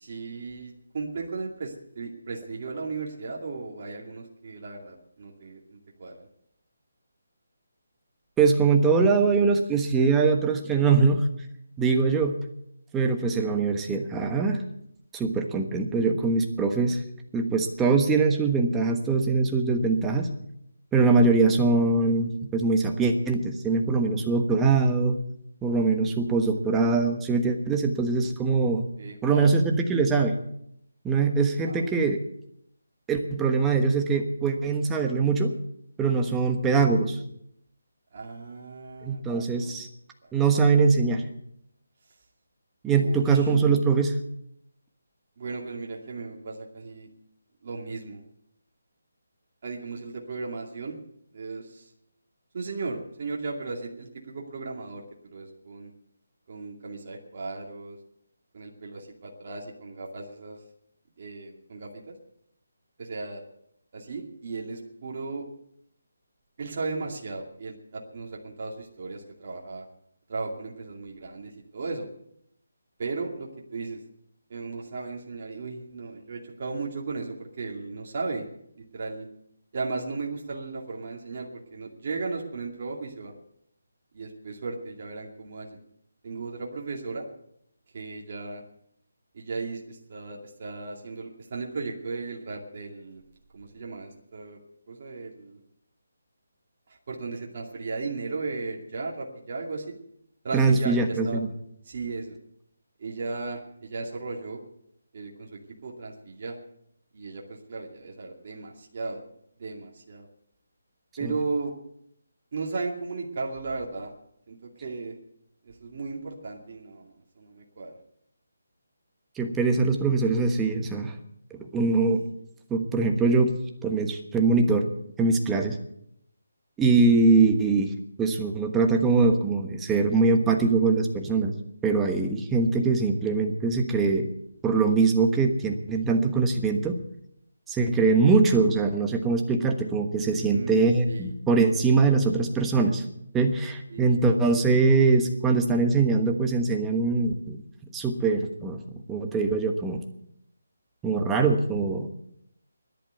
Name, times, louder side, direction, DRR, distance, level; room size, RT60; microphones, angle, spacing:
voice 1, 0.0-6.1 29.0-29.6 31.6-31.9 38.1-39.8 42.9-43.5 45.4-47.1 47.6-48.2 49.6-51.0 51.3-51.9 52.5-55.9 56.5-58.0 58.5-60.6 61.2-62.1 63.0-63.4 63.9-65.4 66.6-69.8 70.3-72.1 73.0-74.0 74.5-78.5 78.8-79.3 79.7-83.3 84.1-85.8 86.2-87.3 87.9-88.6 89.3-93.2 93.5-94.6 94.9-95.6 97.1-99.9 100.4-101.4 101.9-102.4 103.0-104.6 105.1-106.6 107.1-109.2 109.6-110.3 111.2-111.7 112.5-114.1 114.5-115.1 115.7-118.0 140.2-141.3 143.9-144.1, right 3 dB, 45° right, -1 dB, 2.5 m, -36 dB
voice 2, 8.4-11.2 11.8-12.4 12.9-14.6 15.1-17.0 17.3-20.3 20.9-25.2 25.6-28.8 29.2-30.4 31.0-32.2 33.1-35.5 36.0-37.2 39.0-39.9 40.3-41.2 42.8-44.2 100.5-101.5 111.2-111.4 119.4-121.1 121.5-122.2 122.7-123.5 123.8-124.8 125.2-125.8 126.8-127.9 128.2-131.5 131.8-134.3 134.6-137.0 137.7-143.0 143.3-147.6 147.9-148.8 149.1-150.0 151.0-152.1, right 4 dB, 10° right, 4 dB, 1.3 m, -22 dB
13.5 x 10.5 x 8.1 m, 0.74 s
figure-of-eight pair, 165°, 0 cm